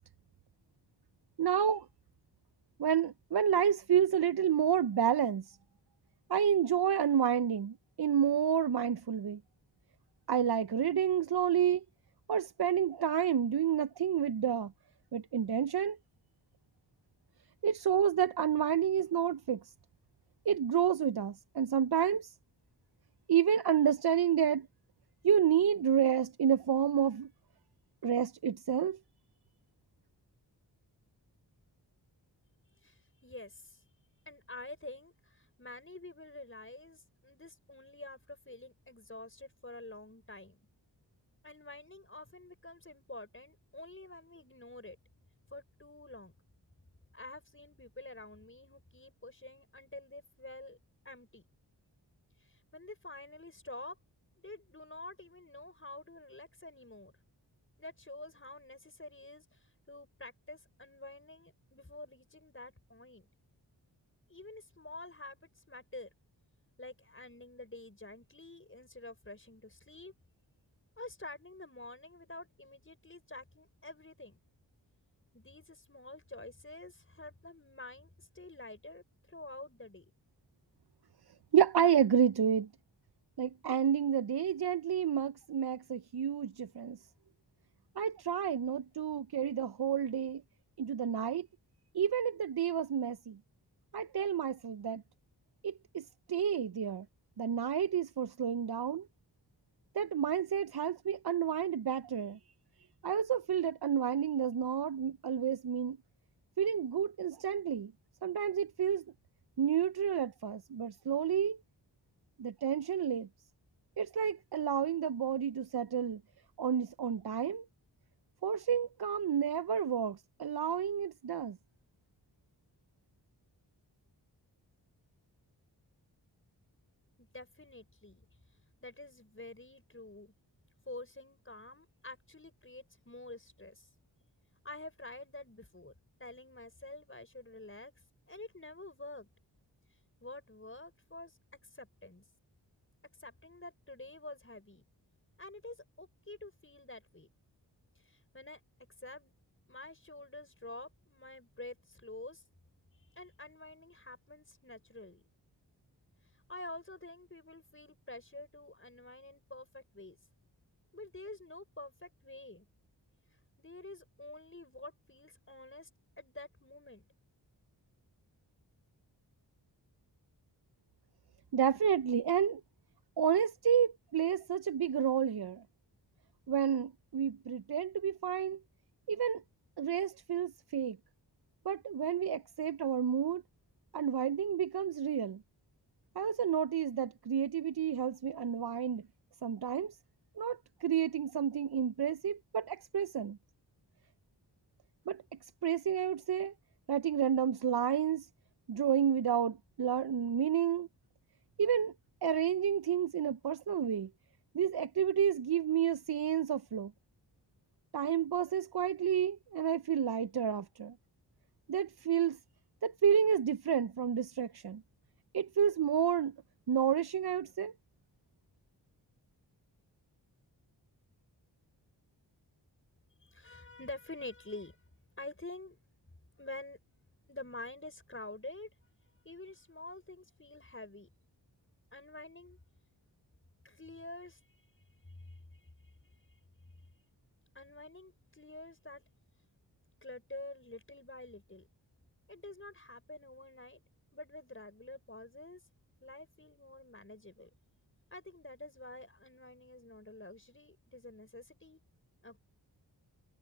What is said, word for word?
Now, when when life feels a little more balanced, I enjoy unwinding in more mindful way. I like reading slowly or spending time doing nothing with the with intention. It shows that unwinding is not fixed. It grows with us, and sometimes even understanding that you need rest in a form of rest itself. Yes, and I think many people realize this only after feeling exhausted for a long time. Unwinding often becomes important only when we ignore it for too long. I have seen people around me who keep pushing until they feel empty. When they finally stop, they do not even know how to relax anymore. That shows how necessary it is to practice unwinding before reaching that point. Even small habits matter, like ending the day gently instead of rushing to sleep, or starting the morning without immediately checking everything. These small choices help the mind stay lighter throughout the day. Yeah, I agree to it. Like ending the day gently makes makes a huge difference. I try not to carry the whole day into the night, even if the day was messy. I tell myself that it stay there. The night is for slowing down. That mindset helps me unwind better. I also feel that unwinding does not always mean feeling good instantly. Sometimes it feels neutral at first, but slowly the tension lifts. It's like allowing the body to settle on its own time. Forcing calm never works, allowing it does. Definitely, that is very true. Forcing calm actually creates more stress. I have tried that before, telling myself I should relax, and it never worked. What worked was acceptance. Accepting that today was heavy, and it is okay to feel that way. When I accept, my shoulders drop, my breath slows, and unwinding happens naturally. I also think people feel pressure to unwind in perfect ways. But there is no perfect way. There is only what feels honest at that moment. Definitely. And honesty plays such a big role here. When we pretend to be fine, even rest feels fake. But when we accept our mood, unwinding becomes real. I also notice that creativity helps me unwind sometimes, not creating something impressive, but expression. But expressing, I would say, writing random lines, drawing without learn meaning, even arranging things in a personal way. These activities give me a sense of flow. Time passes quietly and I feel lighter after. That feels that feeling is different from distraction. It feels more nourishing, I would say. Definitely. I think when the mind is crowded, even small things feel heavy. Unwinding clears unwinding clears that clutter little by little. It does not happen overnight, but with regular pauses, life feels more manageable. I think that is why unwinding is not a luxury, it is a necessity. A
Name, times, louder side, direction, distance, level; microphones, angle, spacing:
voice 1, 1.4-1.9 2.8-5.5 6.3-9.4 10.3-11.8 12.3-14.7 15.1-16.0 17.6-19.6 20.5-22.3 23.3-24.7 25.2-27.3 28.0-29.0 81.5-82.7 83.4-87.0 88.0-90.4 90.8-91.5 91.9-93.4 93.9-95.0 95.6-97.0 97.4-99.1 99.9-102.4 103.0-106.0 106.6-107.9 108.2-109.0 109.6-111.6 112.4-113.3 114.0-116.2 116.6-117.6 118.4-121.6 171.5-172.6 173.2-175.6 176.5-178.6 179.1-179.4 179.8-181.0 181.7-183.4 183.9-185.4 186.2-189.0 189.4-190.0 190.4-193.4 195.1-195.2 195.6-196.5 196.9-198.3 198.7-200.9 201.6-201.9 202.2-204.1 204.5-206.9 207.9-210.9 211.7-212.4 212.8-214.8 215.3-216.3 216.7-217.7, right 8 dB, 60° right, 0.7 m, -30 dB
voice 2, 32.7-33.8 34.3-40.6 41.4-45.0 45.5-46.3 47.1-50.8 51.0-51.4 52.4-54.0 54.4-57.1 57.8-63.3 64.3-66.1 66.8-70.1 71.0-74.4 75.3-80.0 127.2-128.3 128.8-130.3 130.9-133.9 134.6-135.9 136.2-137.9 138.3-139.3 140.2-142.2 143.2-144.8 145.4-147.3 147.9-148.6 149.0-149.3 149.7-152.4 152.9-155.2 156.3-160.2 160.9-162.7 163.6-165.9 166.2-167.0 223.2-224.9 225.2-225.8 226.4-226.8 227.3-228.7 229.2-231.1 231.9-232.6 233.6-234.6 235.1-236.4 237.5-239.0 240.0-241.7 242.3-243.8 244.1-245.6 246.0-247.5 248.1-251.8 252.2-252.4, left 2 dB, 30° left, 6.3 m, -48 dB
cardioid pair, 45°, 45 cm